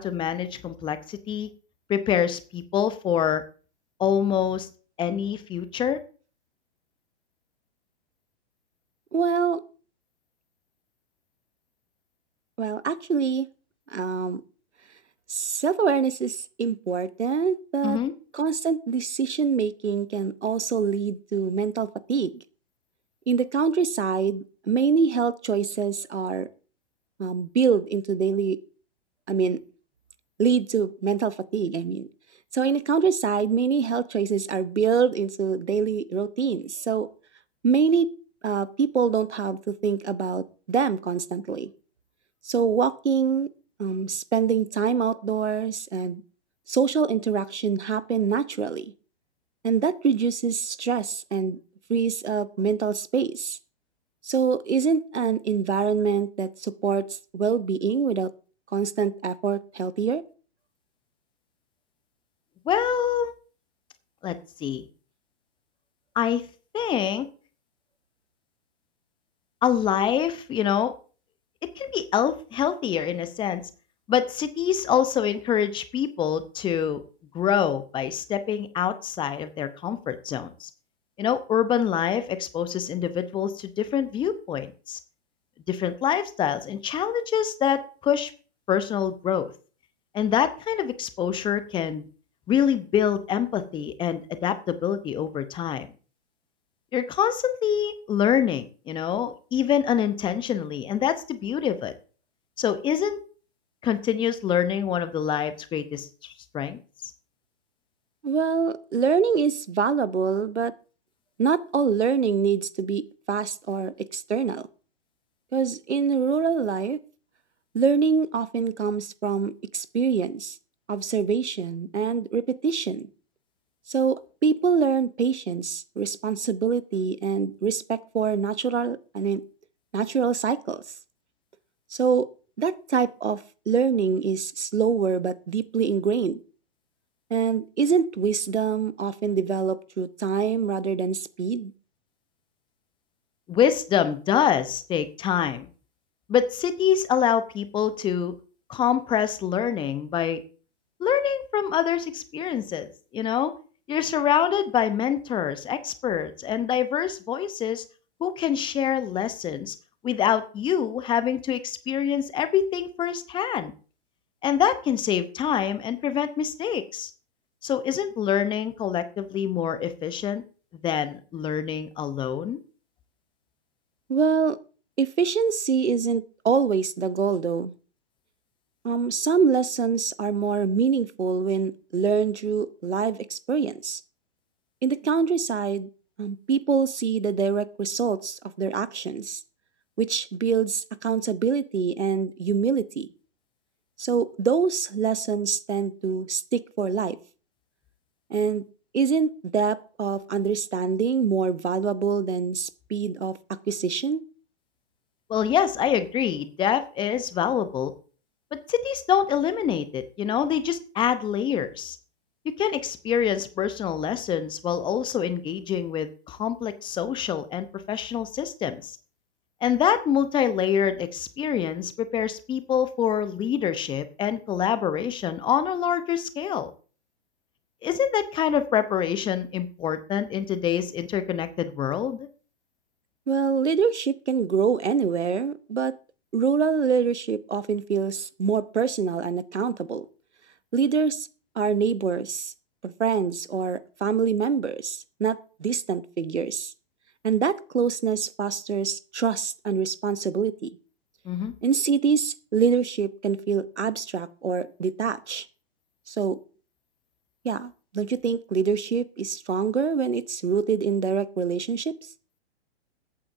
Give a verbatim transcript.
to manage complexity prepares people for almost any future? Well, well, actually, um, self awareness is important, but Hmm. constant decision making can also lead to mental fatigue. In the countryside, many health choices are um, built into daily, I mean, lead to mental fatigue. I mean, so in the countryside, many health choices are built into daily routines. So many uh, people don't have to think about them constantly. So walking, um, spending time outdoors, and social interaction happen naturally, and that reduces stress and frees up mental space. So, isn't an environment that supports well being without constant effort healthier? Well, let's see. I think a life, you know, it can be health- healthier in a sense, but cities also encourage people to grow by stepping outside of their comfort zones. You know, urban life exposes individuals to different viewpoints, different lifestyles, and challenges that push personal growth. And that kind of exposure can really build empathy and adaptability over time. You're constantly learning, you know, even unintentionally, and that's the beauty of it. So, isn't continuous learning one of the life's greatest strengths? Well, learning is valuable, but not all learning needs to be fast or external. Because in rural life, learning often comes from experience, observation, and repetition. So people learn patience, responsibility, and respect for natural, I mean, natural cycles. So that type of learning is slower but deeply ingrained. And isn't wisdom often developed through time rather than speed? Wisdom does take time, but cities allow people to compress learning by learning from others' experiences. You know, you're surrounded by mentors, experts, and diverse voices who can share lessons without you having to experience everything firsthand. And that can save time and prevent mistakes. So, isn't learning collectively more efficient than learning alone? Well, efficiency isn't always the goal though. Um, some lessons are more meaningful when learned through live experience. In the countryside, um, people see the direct results of their actions, which builds accountability and humility. So those lessons tend to stick for life. And isn't depth of understanding more valuable than speed of acquisition? Well, yes, I agree. Depth is valuable, but cities don't eliminate it, you know, they just add layers. You can experience personal lessons while also engaging with complex social and professional systems. And that multi layered experience prepares people for leadership and collaboration on a larger scale. Isn't that kind of preparation important in today's interconnected world? Well, leadership can grow anywhere, but rural leadership often feels more personal and accountable. Leaders are neighbors, or friends, or family members, not distant figures. And that closeness fosters trust and responsibility. Mhm. In cities, leadership can feel abstract or detached. So, yeah, don't you think leadership is stronger when it's rooted in direct relationships?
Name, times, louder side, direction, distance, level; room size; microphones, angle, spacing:
voice 1, 0.0-1.5 1.9-3.4 4.0-4.7 5.0-6.0 17.8-18.1 62.7-63.3 64.2-64.9 66.2-66.5 66.7-67.3 69.6-70.9 71.8-73.6 74.1-77.0 77.3-80.7 81.2-85.0 85.7-88.3 88.7-89.5 90.1-92.0 92.5-95.9 96.9-101.9 102.6-103.2 103.8-106.8 143.5-145.7 146.3-148.3 148.7-150.4 151.0-152.9 153.1-153.5 153.9-157.8 158.2-159.7 160.0-163.7 164.4-167.1 167.6-170.4 170.8-172.6 205.3-207.9 208.7-212.0 212.6-218.9 219.6-226.7 227.8-232.3 251.3-251.5, left 9 dB, 15° left, 0.7 m, -25 dB
voice 2, 9.1-9.6 12.6-13.5 13.9-14.4 15.3-18.0 18.3-22.3 23.3-26.5 27.2-28.6 29.3-29.6 30.4-32.1 32.5-37.1 37.6-38.1 38.4-41.7 42.4-43.5 43.8-46.2 46.7-48.9 49.6-51.6 51.9-53.6 54.2-57.1 57.3-58.3 58.7-60.2 108.2-110.7 111.4-113.0 113.3-114.7 115.5-117.0 117.7-120.6 120.9-123.1 123.9-129.4 129.9-130.8 131.9-132.3 132.6-136.4 137.3-141.7 174.1-174.6 175.0-177.7 178.8-184.0 184.8-185.9 186.2-189.4 190.0-193.1 194.0-197.2 198.3-198.6 198.9-203.3 203.7-204.2 233.3-236.0 236.3-240.1 240.7-241.3 241.6-242.5 242.8-246.7 247.2-250.7 251.6-255.5 256.1-256.4 257.4-261.9, right 6 dB, 90° right, 0.9 m, -25 dB
21.5 x 8.5 x 2.7 m
figure-of-eight pair, 120°, 33 cm